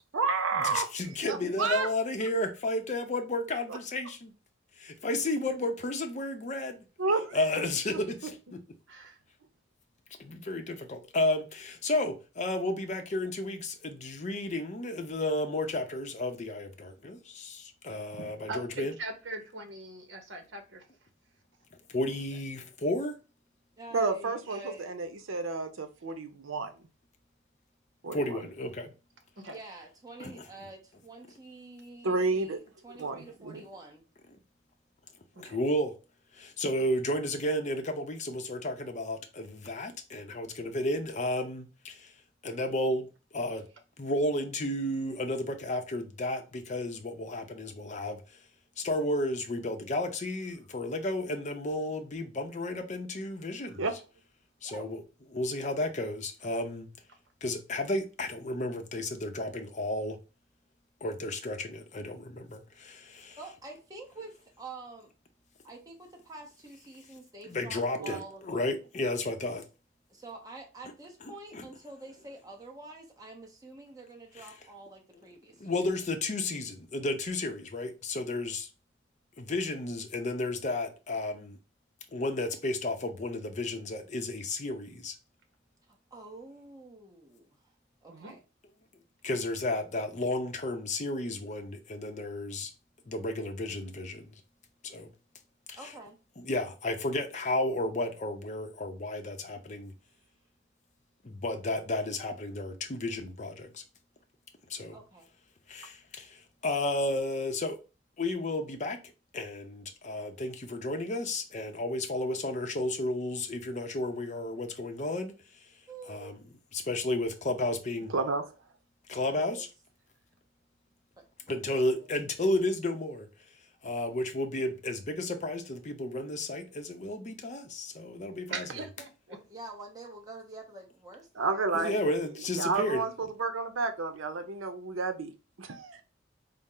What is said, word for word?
Get me the hell out of here if I have to have one more conversation. If I see one more person wearing red, uh, it's, it's going to be very difficult. Uh, so uh, we'll be back here in two weeks reading the more chapters of The Eye of Darkness uh, by George Mann. Chapter twenty, uh, sorry, chapter forty-four? Uh, Bro, the first one supposed to end at, you said uh, to forty-one. forty-one, forty-one okay. Okay. Yeah, twenty, uh, twenty-three to, twenty-three to forty-one. Cool. So join us again in a couple of weeks and we'll start talking about that and how it's going to fit in. Um, and then we'll uh, roll into another book after that, because what will happen is we'll have Star Wars Rebuild the Galaxy for Lego, and then we'll be bumped right up into Visions. Yeah. So we'll, we'll see how that goes. Um, Because have they, I don't remember if they said they're dropping all or if they're stretching it. I don't remember. Well, I think with um, I think with the past two seasons, they they dropped, dropped it, right? Yeah, that's what I thought. So I at this point, until they say otherwise, I'm assuming they're going to drop all like the previous season. Well, there's the two season, the two series, right? So there's Visions, and then there's that um, one that's based off of one of the Visions that is a series. Oh. Okay. Because there's that, that long-term series one, and then there's the regular Visions Visions. So, okay. Yeah, I forget how or what or where or why that's happening, but that, that is happening. There are two Vision projects. So, okay. Uh, so we will be back, and uh, thank you for joining us, and always follow us on our socials if you're not sure where we are or what's going on. Um, especially with Clubhouse being Clubhouse, Clubhouse, until until it is no more, uh, which will be a, as big a surprise to the people who run this site as it will be to us. So that'll be fascinating. Yeah, one day we'll go to the app like worst. I'll be like, yeah, it's disappeared. I'm supposed to work on the backup. Y'all let me know who we gotta be.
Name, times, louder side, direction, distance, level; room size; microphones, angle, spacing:
voice 1, 0.1-1.9 3.7-3.8 7.0-8.0 18.2-18.3 23.9-26.7 28.0-28.4 32.0-32.6 33.0-33.6 53.8-53.9 68.0-68.2 118.1-118.5 131.4-132.0 132.5-135.3 135.6-136.0, right 3 dB, 85° right, 0.6 m, -31 dB
voice 2, 0.6-4.3 4.8-6.8 7.3-8.6 10.2-18.9 21.9-23.2 28.1-28.9 30.2-30.4 35.4-35.9 36.3-42.1 42.4-43.6 44.0-48.2 48.8-53.8 54.6-55.0 55.3-56.9 57.4-60.2 61.0-63.4 67.5-69.6 71.5-71.7 74.4-74.5 75.6-78.7 79.4-81.6 82.1-85.1 89.2-92.7 93.1-94.3 94.8-95.1 95.7-95.8 96.4-99.9 101.2-103.8 104.7-105.0 105.7-107.8 108.2-109.0 109.3-115.3 116.1-116.4 116.7-118.1 119.1-119.7 121.5-123.3 123.8-128.7 131.7-133.0, left 1 dB, 35° left, 0.6 m, -32 dB
voice 3, 1.3-1.7 23.8-24.9 29.5-32.6 32.8-34.0 54.6-54.9 63.4-65.1 65.6-68.7 70.1-75.8 85.9-87.5 88.0-88.4 95.7-96.2 104.9-105.3 115.9-116.4 119.1-119.6 121.2-122.1 129.3-131.9, right 2 dB, 20° right, 0.7 m, -47 dB
voice 4, 8.9-9.2 18.5-20.8 22.6-22.7 24.2-24.4 29.4-29.5 35.3-35.6 88.1-88.4 128.5-129.4, right 2 dB, 60° right, 0.9 m, -41 dB
4.2 x 2.0 x 3.7 m
head